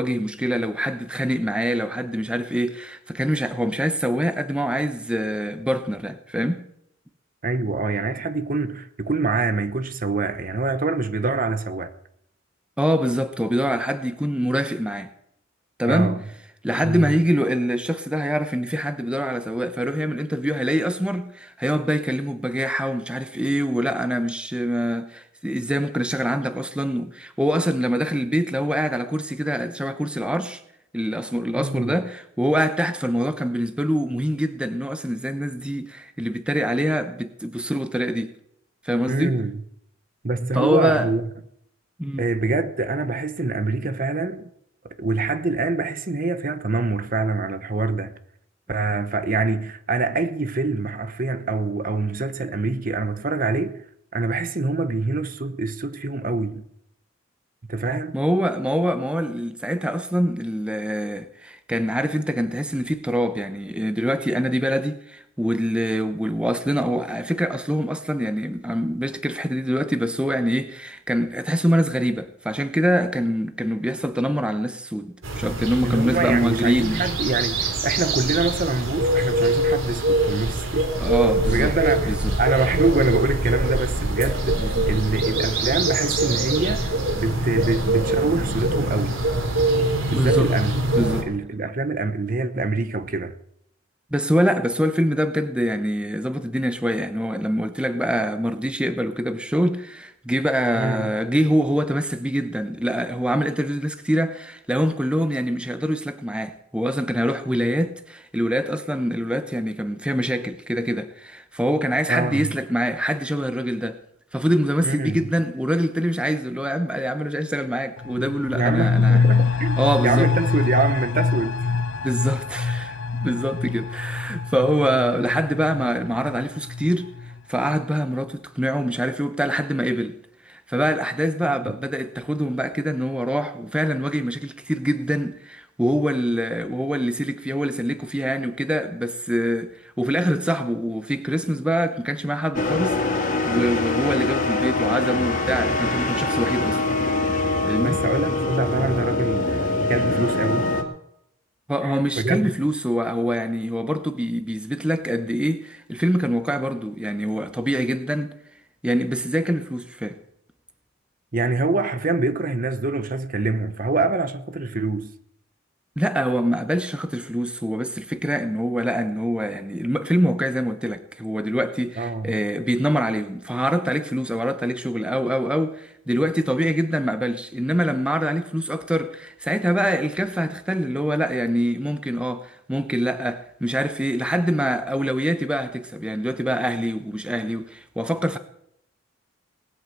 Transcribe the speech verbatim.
واجه مشكله، لو حد اتخانق معاه، لو حد مش عارف ايه. فكان مش ع- هو مش عايز سواق قد ما هو عايز بارتنر يعني، فاهم؟ ايوه اه، يعني عايز حد يكون يكون معاه، ما يكونش سواق. يعني هو يعتبر مش بيدور على سواق. اه بالظبط، هو بيدور على حد يكون مرافق معاه. تمام. اه. لحد ما امم. هيجي الو- الشخص ده هيعرف ان في حد بيدور على سواق، فيروح يعمل انترفيو، هيلاقي اسمر. هيقعد بقى يكلمه ببجاحه ومش عارف ايه، ولا انا مش ما ازاي ممكن اشتغل عندك اصلا. وهو اصلا لما دخل البيت، لو هو قاعد على كرسي كده شبه كرسي العرش، الاسمر الاسمر ده، امم. وهو قاعد تحت. فالموضوع كان بالنسبه له مهين جدا، ان هو اصلا ازاي الناس دي اللي بيتريق عليها بتبص له بالطريقه دي. فاهم قصدي؟ امم. بس فهو هو هو بقى. آه، بجد انا بحس ان امريكا فعلا، ولحد الان بحس ان هي فيها تنمر فعلا على الحوار ده. ف... ف يعني انا اي فيلم حرفيا او او مسلسل امريكي انا بتفرج عليه، انا بحس ان هما بيهينوا الصوت الصوت فيهم قوي. انت ما فاهم؟ هو ما هو ما هو ال- ساعتها اصلا ال- كان عارف انت، كان تحس ان في اضطراب يعني. دلوقتي انا دي بلدي، وال... وال- واصلنا، هو على فكره اصلهم اصلا يعني، أنا مش بفتكر في الحته دي دلوقتي، بس هو يعني ايه، كان تحس انهم ناس غريبه. فعشان كده كان كانوا بيحصل تنمر على الناس السود، مش اكتر، ان هم ان كانوا ناس هما بقى يعني مش عايزين مهاجرين حد، مش. يعني احنا كلنا مثلا بوط، احنا مش عايزين حد اسود في النص يعني. اه بجد بالظبط انا بالظبط. انا محروق وانا بقول الكلام ده، بس بجد ال... الافلام بحس ان هي بت... بت... بتشوه صورتهم قوي، بالذات بالظبط الأم... بالظبط. ال- الافلام الأم... اللي هي الامريكا وكده. بس هو لا بس هو الفيلم ده بجد يعني ظبط الدنيا شويه يعني. هو لما قلت لك بقى مرضيش يقبل وكده بالشغل، جه امم. بقى جه هو هو تمسك بيه جدا. لا هو عمل انترفيو لناس كتيره، لقاهم كلهم يعني مش هيقدروا يسلكوا معاه. هو اصلا كان هيروح ولايات، الولايات اصلا الولايات يعني كان فيها مشاكل كده كده. فهو كان عايز حد اه. يسلك معاه، حد شبه الراجل ده. ففضل متمسك بيه امم. جدا، والراجل التاني مش عايزه، اللي هو يا عم يا عم انا مش عايز اشتغل معاك. وده بيقول له يا لا عم انا انا اه يا عم انت بالظبط. اسود، يا عم انت اسود. بالظبط بالظبط كده. فهو لحد بقى ما ما عرض عليه فلوس كتير، فقعد بقى مراته تقنعه ومش عارف ايه وبتاع لحد ما قبل. فبقى الاحداث بقى ب- بدأت تاخدهم بقى كده، ان هو راح وفعلا واجه مشاكل كتير جدا. وهو ال... وهو اللي سلك فيها، هو اللي سلكه فيها يعني وكده بس. وفي الاخر اتصاحبوا، وفي كريسمس بقى ما كانش معاه حد خالص، و- وهو اللي جابه في البيت وعزمه وبتاع. كان كان شخص وحيد اصلا، فاهمني؟ بس اقول لك مصطفى فعلا ده راجل كلب فلوس قوي. هو هو مش كلب بجد. فلوس، هو هو يعني هو برضه بي بيثبت لك قد ايه الفيلم كان واقعي برضه يعني، هو طبيعي جدا يعني. بس ازاي كلب فلوس مش فاهم. يعني هو حرفيا بيكره الناس دول ومش عايز يكلمهم، فهو قبل عشان خاطر الفلوس. لا هو ما قبلش عشان خاطر الفلوس، هو بس الفكره ان هو لقى ان هو يعني الم- الفيلم واقعي زي ما قلت لك. هو دلوقتي اه. آه، بيتنمر عليهم، فعرضت عليك فلوس او عرضت عليك شغل او او او دلوقتي طبيعي جدا ما قبلش. انما لما عرض عليك فلوس اكتر، ساعتها بقى الكفه هتختل، اللي هو لا يعني ممكن اه ممكن لا مش عارف ايه، لحد ما اولوياتي بقى هتكسب يعني. دلوقتي بقى اهلي ومش اهلي، وافكر في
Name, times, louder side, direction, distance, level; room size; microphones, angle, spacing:
voice 1, 0.0-6.6 12.8-15.1 15.8-16.2 16.6-30.6 30.9-38.3 38.8-39.4 40.5-41.1 42.0-42.2 58.1-77.0 81.0-81.7 82.0-82.3 84.6-84.9 90.1-90.5 90.9-91.3 94.1-114.0 114.3-119.2 119.8-120.3 122.0-127.1 127.5-130.2 130.5-146.8 147.6-148.0 151.7-158.4 158.8-160.2 166.0-188.4, equal, 5° right, 0.9 m, -24 dB
voice 2, 7.4-11.9 15.9-16.2 16.8-17.1 31.5-32.0 39.1-39.6 40.2-41.2 42.2-44.5 44.8-48.1 48.7-53.8 54.1-56.6 57.7-58.2 75.8-80.9 81.5-89.2 90.1-93.3 100.8-101.1 112.1-112.5 114.8-115.3 118.5-119.8 120.0-121.6 131.7-131.8 147.8-150.8 151.8-152.4 161.3-165.1 172.0-172.3, right 3 dB, 45° right, 0.9 m, -25 dB
sound 1, 75.2-91.2, right 2 dB, 80° right, 3.3 m, -23 dB
sound 2, 118.0-127.4 127.7-127.8, left 4 dB, 75° left, 0.6 m, -24 dB
sound 3, 142.5-150.8, left 2 dB, 40° left, 2.4 m, -23 dB
19.0 x 8.5 x 7.7 m
head